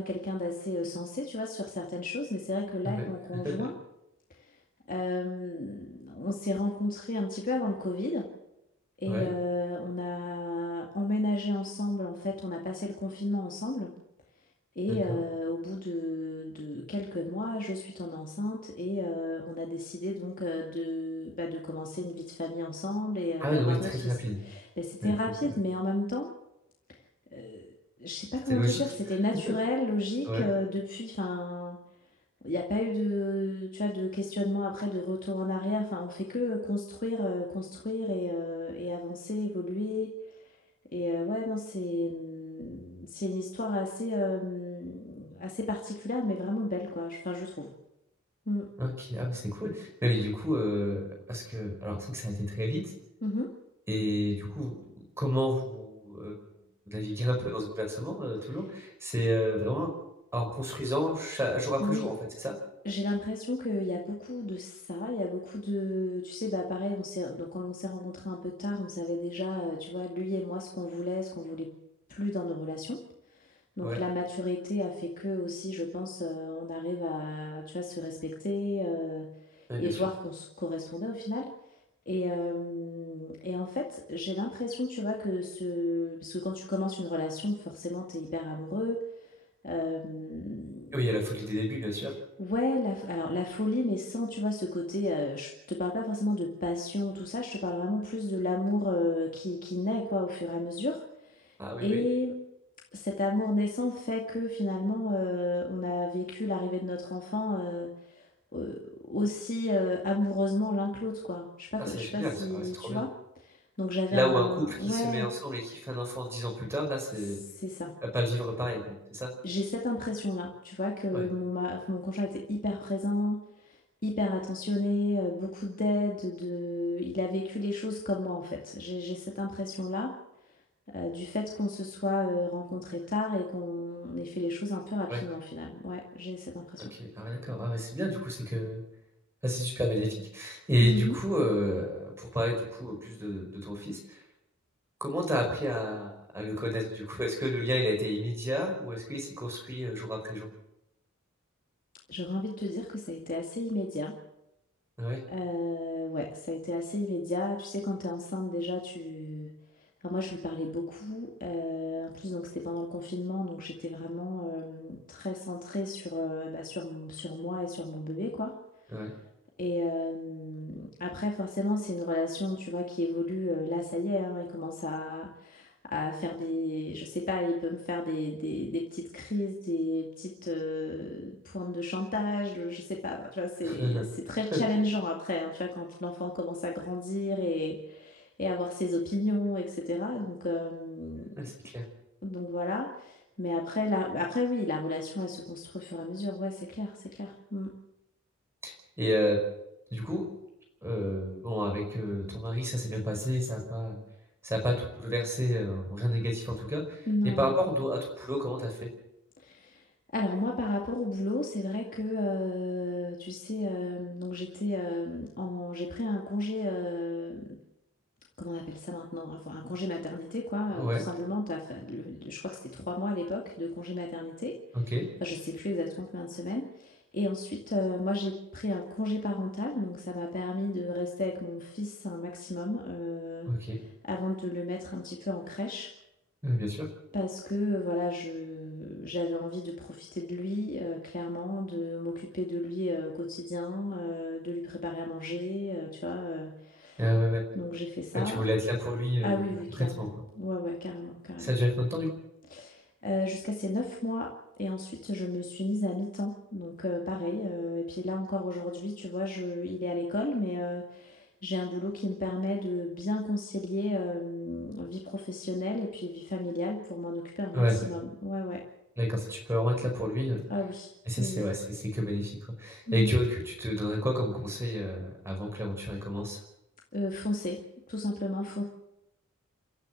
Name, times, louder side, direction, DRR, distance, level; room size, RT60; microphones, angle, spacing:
voice 1, 0.0-3.8 4.9-8.3 9.0-13.9 14.8-24.1 24.4-26.3 27.3-27.7 28.0-31.8 32.4-40.2 40.9-47.7 48.5-48.7 53.2-53.5 61.8-62.1 62.8-71.7 72.1-73.0 73.4-81.5 82.1-89.0 89.6-90.9 92.4-101.5 101.8-102.4 102.9-108.8 109.1-113.1 113.4-115.3 117.6-118.0 119.4-130.2 130.9-136.9 140.8-141.2 152.1-154.2 155.3-159.5 160.0-168.6 169.6-191.3 192.2-197.8 207.1-207.6 209.4-209.8 210.1-217.6 218.4-224.6 225.2-233.5 234.0-235.9 237.1-247.0 247.5-248.5 249.2-250.1 250.4-251.6 252.5-254.3 254.6-268.6 270.5-270.9 271.2-271.4 272.9-273.2 276.9-277.6 277.9-278.6, left 2 dB, 40° left, 0 dB, 2.3 m, -33 dB
voice 2, 2.8-3.7 9.1-9.3 14.9-15.2 23.4-24.4 25.0-25.1 25.5-25.6 28.5-28.8 29.5-29.6 30.2-30.5 48.8-52.9 53.9-54.8 55.2-56.4 56.9-59.9 60.3-62.6 73.8-74.0 79.7-80.1 90.9-92.1 101.6-102.0 111.8-113.0 114.1-117.4 118.0-119.3 121.1-121.3 135.1-135.2 136.8-138.8 139.4-144.2 145.0-150.5 155.0-155.2 168.9-169.1 183.6-184.6 191.4-191.8 198.6-199.4 199.9-200.2 200.8-204.0 204.4-208.9 220.7-221.0 224.7-225.1 233.5-233.8 236.4-236.9 247.0-247.4 248.1-250.1 251.4-252.1 267.5-267.8 269.0-270.4 271.1-272.3 272.6-276.4, equal, 10° right, 3 dB, 5.1 m, -31 dB
29.5 x 13.5 x 7.6 m, 0.86 s
head